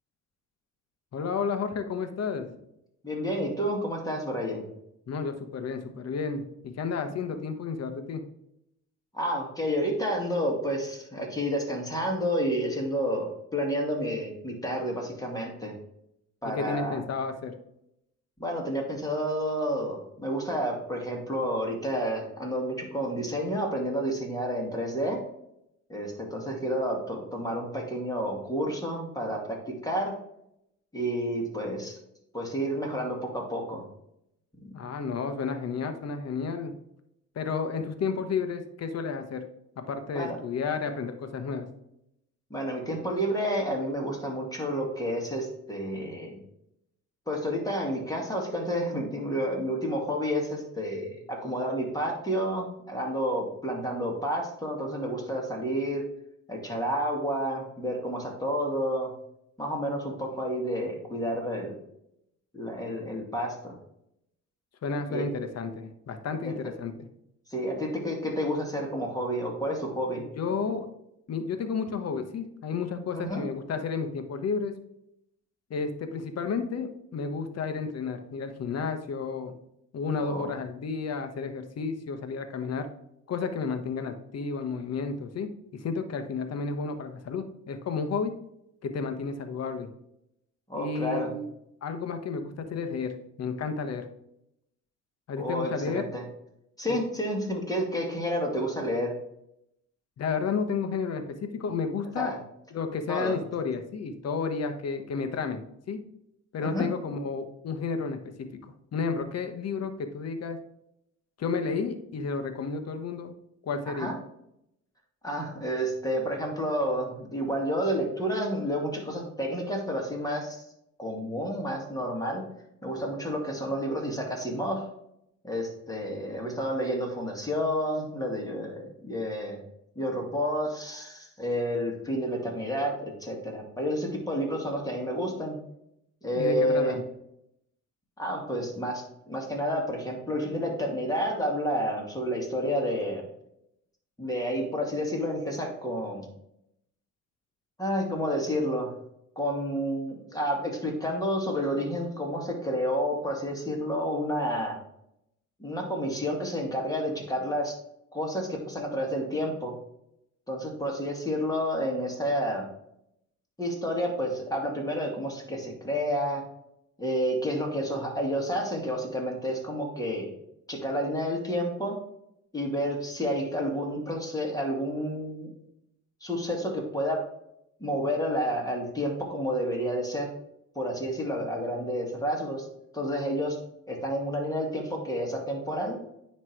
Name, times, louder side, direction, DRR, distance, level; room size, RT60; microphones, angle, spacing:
voice 1, 1.1-2.5 5.1-8.2 16.4-17.5 34.7-36.7 37.3-39.4 39.8-41.7 64.8-66.9 70.4-70.9 71.3-74.7 75.7-79.6 79.9-82.9 83.3-88.3 88.8-89.9 90.7-91.5 91.8-94.1 95.3-96.0 96.9-97.0 100.2-102.3 102.7-105.6 105.9-106.0 106.5-108.5 108.9-110.6 111.4-113.3 113.7-114.1 136.4-137.0, left 5 dB, 55° left, 8 dB, 1.1 m, -32 dB
voice 2, 3.0-4.7 9.1-15.7 16.4-17.0 18.4-25.2 25.9-30.1 30.9-32.0 32.3-33.8 34.6-34.7 40.1-40.4 42.5-46.4 47.3-56.0 56.5-59.1 59.6-61.8 62.5-63.7 65.1-65.3 66.4-66.5 67.5-70.2 73.1-73.4 80.2-80.5 90.7-91.3 95.4-96.2 96.8-99.2 102.2-102.4 103.1-103.4 106.6-106.9 113.9-114.2 115.2-120.6 121.0-122.4 122.8-124.8 125.4-129.6 130.0-135.6 136.2-137.0 138.2-143.3 144.2-146.3 147.8-148.9 149.4-154.8 155.6-157.7 158.1-159.7 160.5-162.7 163.6-166.4 167.0-170.3 170.7-172.0 172.5-175.5 176.2-177.2 177.8-180.3 180.8-182.7 182.9-183.6 183.9-186.0, equal, 10° left, 0 dB, 2.2 m, -30 dB
9.6 x 3.3 x 4.5 m, 0.78 s
cardioid pair, 90°, 30 cm